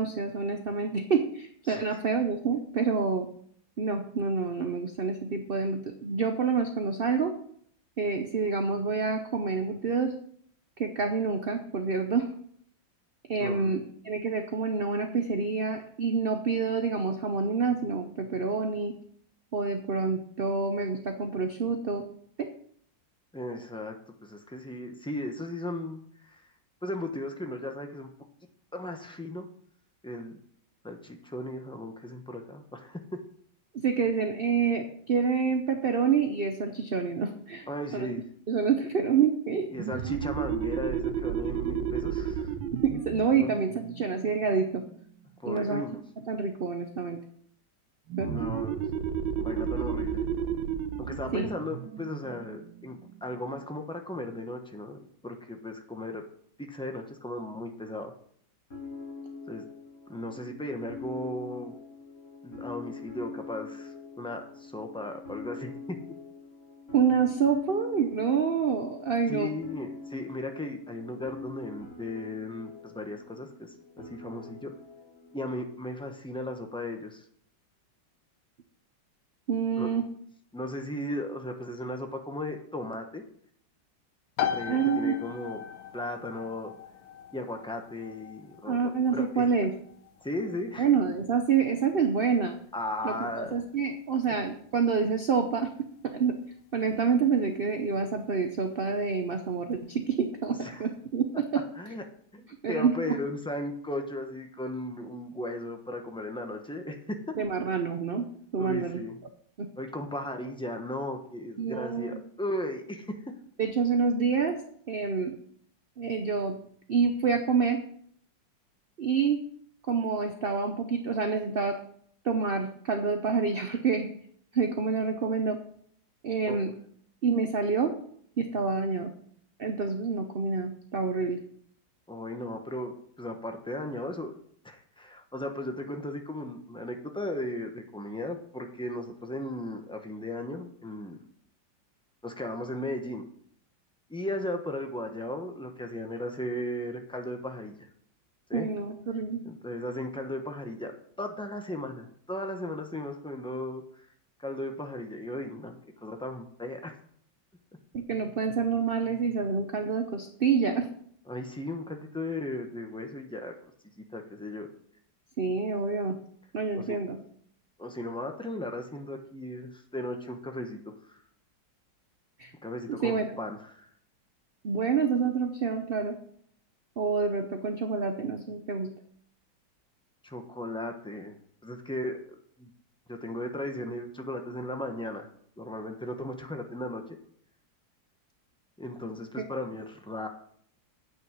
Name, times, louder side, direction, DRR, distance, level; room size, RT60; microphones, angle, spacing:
voice 1, 0.0-3.3 3.8-7.3 8.0-10.1 10.8-12.3 13.3-18.9 19.5-22.0 22.4-22.5 33.7-37.7 37.9-38.1 38.5-39.7 42.8-44.8 45.4-45.8 46.3-47.2 48.2-48.3 51.3-51.5 66.9-69.5 79.5-80.0 84.7-85.1 88.7-89.7 90.8-92.6 93.0-96.4 96.7-101.6 102.6-103.2 107.4-108.3 108.5-109.0 109.6-109.7 111.6-112.2 113.6-114.6 114.9-115.4 116.0-116.6 116.9-117.8 119.0-119.4 119.9-121.8 122.2-124.1 124.5-125.6 126.2-126.7 127.2-127.9 128.4-129.1 129.6-131.4 148.5-149.4 157.9-160.9 165.4-166.2 166.5-167.2 172.4-172.5 172.9-173.3 174.6-176.2 177.0-178.9, right 5 dB, 55° right, 6 dB, 0.6 m, -27 dB
voice 2, 13.4-13.7 23.3-23.9 24.2-26.4 26.8-28.1 28.7-29.5 30.0-30.3 30.8-33.0 37.7-38.2 39.7-42.5 43.4-43.5 45.4-46.0 48.2-48.8 49.4-50.2 51.0-56.2 56.6-58.1 59.5-59.6 60.1-61.7 62.4-66.0 69.3-73.7 74.1-74.7 75.3-77.2 79.8-79.9 80.5-83.2 84.5-85.6 85.9-86.7 87.3-89.4 90.2-90.9 92.7-93.6 100.6-100.8 101.8-102.0 102.3-107.3 108.6-109.2 109.8-113.3 126.4-126.6 132.1-134.4 134.6-141.2 142.2-143.2 144.1-147.7 148.5-148.7 149.4-150.9 151.2-153.8 154.4-156.9 161.3-163.5 164.1-164.7 166.7-167.0 167.8-171.2 172.6-173.9 180.2-181.4 181.6-182.7 183.1-185.3 185.6-187.0 188.8-190.3, left 1 dB, 5° left, 4 dB, 0.7 m, -36 dB
sound 1, 39.7-45.1 48.1-53.4, right 8 dB, 85° right, 1.5 m, -33 dB
sound 2, 58.7-76.1, left 4 dB, 50° left, 2.9 m, -44 dB
sound 3, 84.4-98.9, left 9 dB, 90° left, 1.6 m, -40 dB
9.3 x 5.5 x 8.1 m, 0.62 s
omnidirectional pair, 2.0 m